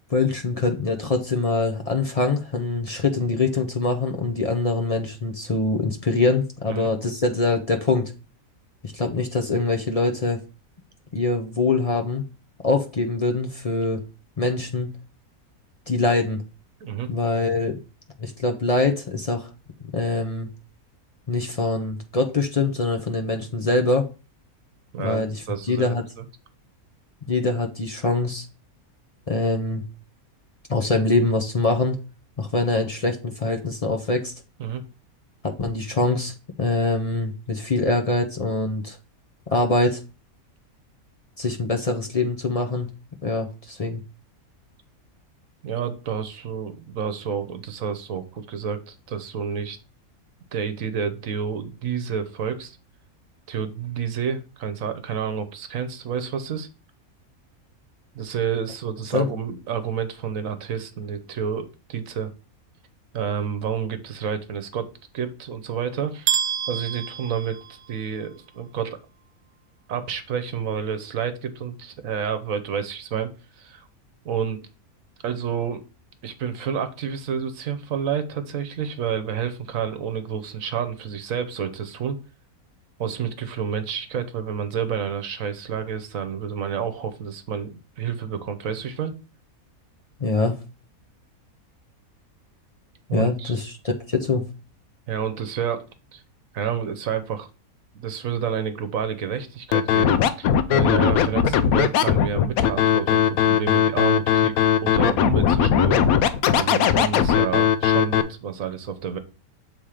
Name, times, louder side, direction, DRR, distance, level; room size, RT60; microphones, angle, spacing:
voice 1, 0.1-8.1 8.8-10.4 11.1-12.2 12.6-14.0 14.4-14.9 15.9-16.4 17.1-17.8 18.2-19.5 19.9-20.5 21.3-24.1 25.0-26.0 27.3-28.5 29.3-29.8 30.7-32.0 32.4-34.3 35.4-39.0 39.5-40.0 41.4-42.9 43.2-44.0 59.1-59.3 90.2-90.6 93.1-94.4, left 3 dB, 40° left, 4 dB, 0.5 m, -24 dB
voice 2, 16.8-17.1 24.9-25.2 25.5-26.2 34.6-34.8 45.6-49.8 50.5-52.8 53.5-56.7 58.1-62.3 63.1-69.0 69.9-73.8 74.2-74.7 75.2-75.8 76.2-82.2 83.0-89.1 93.1-93.5 95.1-95.8 96.1-96.2 96.5-97.5 97.9-106.0 106.6-109.2, right 7 dB, 70° right, 10 dB, 1.2 m, -29 dB
sound 1, 66.3-68.3, right 9 dB, 90° right, 1.1 m, -28 dB
Scratching (performance technique), 99.7-108.2, left 9 dB, 75° left, 1.0 m, -19 dB
7.3 x 3.5 x 4.9 m, 0.33 s
omnidirectional pair, 1.5 m